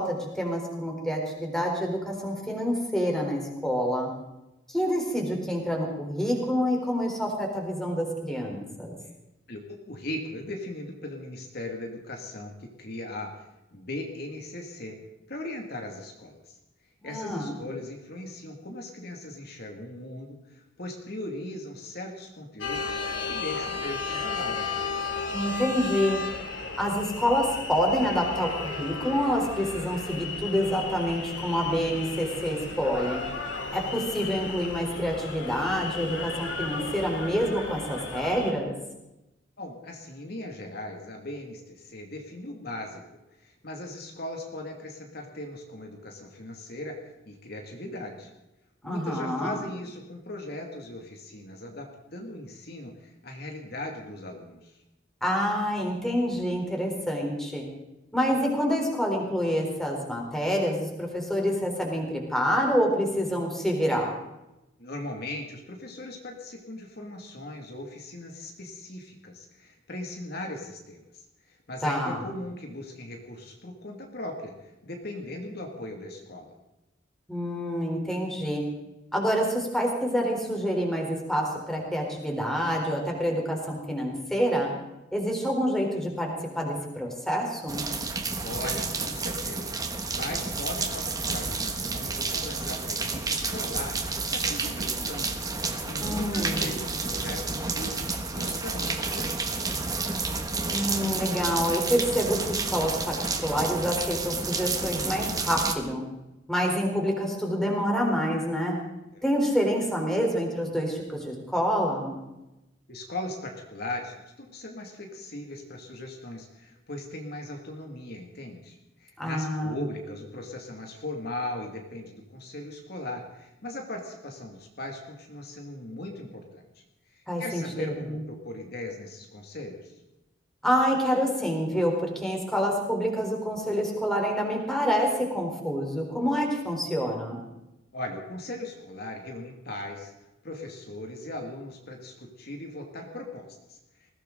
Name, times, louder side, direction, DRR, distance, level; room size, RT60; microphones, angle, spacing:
voice 1, 0.0-4.1 4.7-8.9 17.0-17.6 25.3-26.2 26.8-33.2 33.7-38.7 48.8-49.6 55.2-57.6 58.1-64.1 71.8-72.3 77.3-78.6 79.1-84.7 85.1-86.3 86.5-87.9 96.0-96.7 100.7-103.2 103.4-106.0 106.5-108.8 109.2-112.2 119.2-119.8 127.3-128.2 130.6-137.4, equal, 5° left, -1 dB, 4.0 m, -27 dB
voice 2, 9.5-15.0 15.3-16.5 17.0-24.7 39.6-43.0 43.4-47.0 47.3-48.3 48.8-54.7 64.8-71.0 71.7-76.5 88.3-89.8 90.2-93.9 94.3-100.2 109.1-109.2 112.9-126.6 127.1-129.9 137.9-140.1 140.4-144.1, left 1 dB, 60° left, 1 dB, 2.4 m, -39 dB
sound 1, 22.6-38.5, left 4 dB, 80° left, 3.1 m, -34 dB
sound 2, 87.7-105.7, right 3 dB, 20° right, 1.4 m, -30 dB
20.5 x 17.0 x 4.0 m, 0.94 s
head